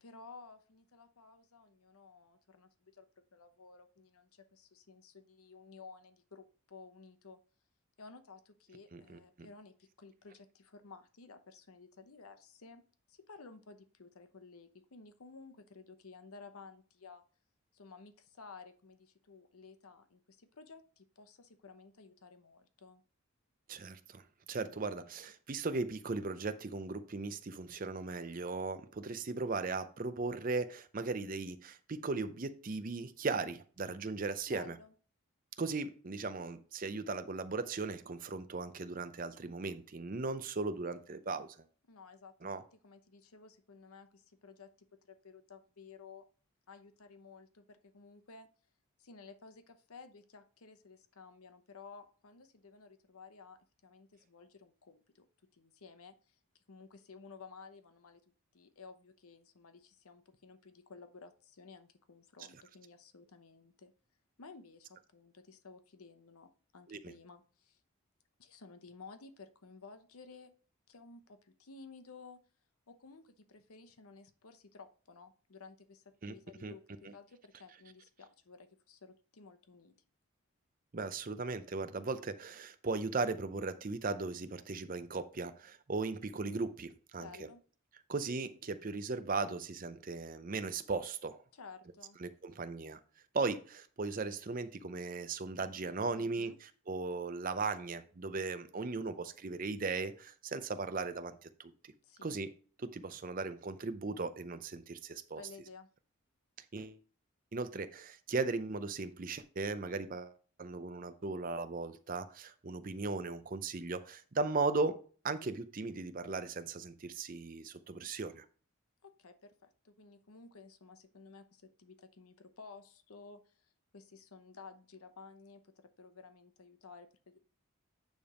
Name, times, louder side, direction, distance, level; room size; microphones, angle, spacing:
voice 1, 0.0-3.1 3.3-7.4 8.0-17.2 17.7-23.0 34.5-34.9 41.9-42.5 42.8-46.2 46.7-48.5 49.0-55.2 55.5-63.9 64.4-67.8 68.4-70.5 70.9-72.4 72.9-79.9 87.2-87.6 91.5-92.2 96.1-96.6 102.0-102.3 105.3-105.9 119.0-127.4, left 4 dB, 75° left, 0.8 m, -55 dB
voice 2, 23.7-34.8 35.6-41.6 42.4-42.6 66.9-67.1 76.2-76.3 76.6-76.7 77.0-77.1 80.9-87.3 88.1-91.4 92.2-93.0 93.3-101.9 102.2-102.5 102.8-105.4 106.7-107.0 107.5-115.0 115.2-118.4, right 3 dB, 40° right, 0.5 m, -37 dB
9.3 x 3.5 x 5.0 m
head